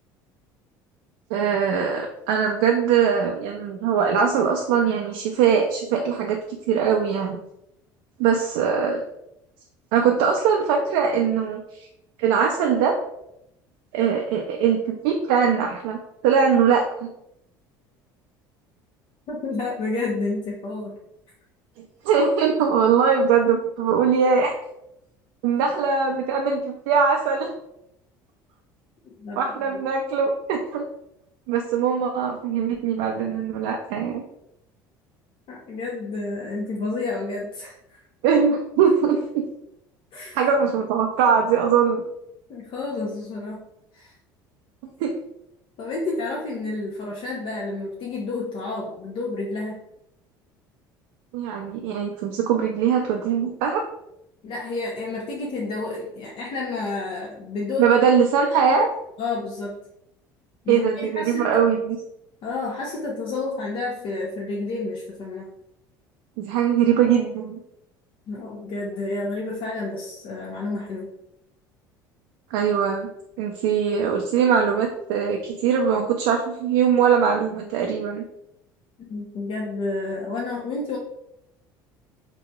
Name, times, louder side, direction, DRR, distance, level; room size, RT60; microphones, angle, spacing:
voice 1, 1.3-7.4 8.2-9.0 9.9-11.6 12.2-12.9 13.9-17.1 22.0-24.5 25.4-27.5 29.4-30.8 31.5-34.2 38.2-39.2 40.3-42.0 45.0-45.1 51.3-53.8 57.8-58.9 60.7-62.0 66.4-67.6 72.5-73.1 73.4-78.2, right 6 dB, 70° right, 2 dB, 0.4 m, -21 dB
voice 2, 19.3-20.9 29.2-29.4 35.5-38.0 40.1-40.4 42.5-43.6 43.9-44.1 45.8-49.8 54.4-57.9 59.2-59.7 60.6-61.8 62.4-65.5 68.3-71.1 79.0-81.0, left 3 dB, 50° left, -3 dB, 0.7 m, -30 dB
3.9 x 2.7 x 2.3 m, 0.81 s
hypercardioid pair, 70°, 11 cm